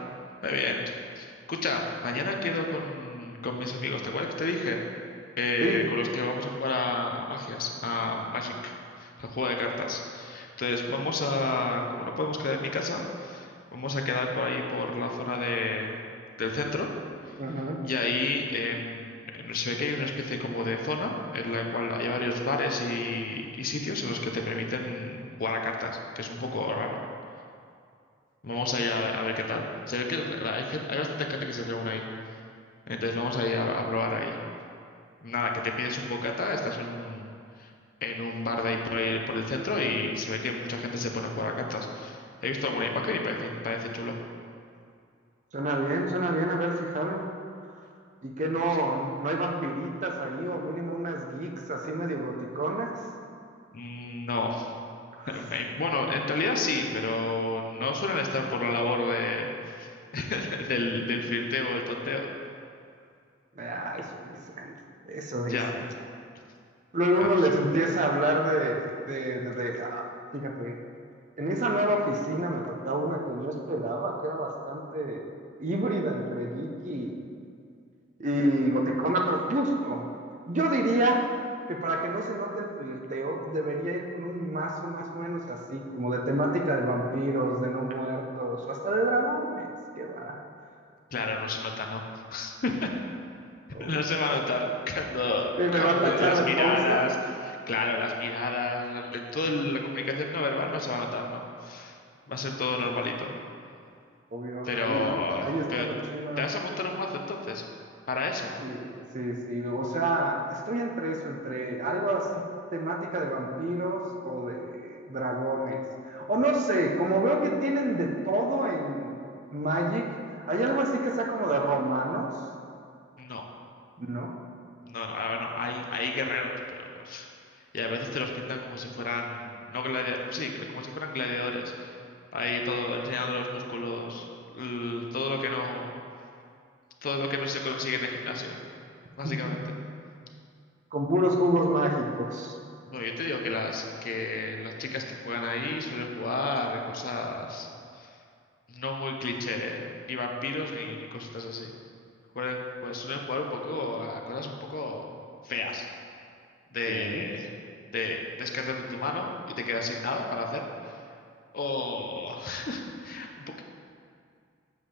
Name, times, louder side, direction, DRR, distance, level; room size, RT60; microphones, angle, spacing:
voice 1, 0.4-4.8 5.4-16.0 16.4-16.9 17.2-17.4 17.8-27.0 28.4-32.4 32.9-34.4 35.2-37.3 37.6-37.7 38.0-44.2 53.7-54.7 55.3-62.3 65.5-65.7 91.1-92.0 92.3-92.9 93.8-97.1 97.4-102.0 102.3-103.3 104.6-105.9 106.4-107.6 108.1-108.5 123.2-123.4 124.9-127.3 127.7-131.9 132.3-134.3 134.5-135.9 137.0-138.6 139.2-139.8 142.9-147.7 148.0-148.1 148.7-151.7 152.3-155.1 155.4-155.9 156.7-157.5 157.9-161.0 161.5-163.6, left 3 dB, 50° left, 3 dB, 0.7 m, -31 dB
voice 2, 5.6-5.9 17.4-17.8 45.5-47.3 48.2-53.0 55.2-55.3 63.6-64.7 65.0-65.9 66.9-70.0 70.3-70.8 71.4-75.2 75.6-77.2 78.2-80.1 80.5-81.2 81.7-89.7 90.0-90.4 93.7-93.9 95.6-97.0 104.3-105.1 105.4-106.5 108.6-112.4 112.7-120.0 120.5-122.3 124.0-124.4 139.2-139.7 140.9-142.5 156.9-157.3, right 1 dB, 40° right, 2 dB, 0.7 m, -28 dB
7.8 x 7.1 x 3.3 m, 2.3 s
head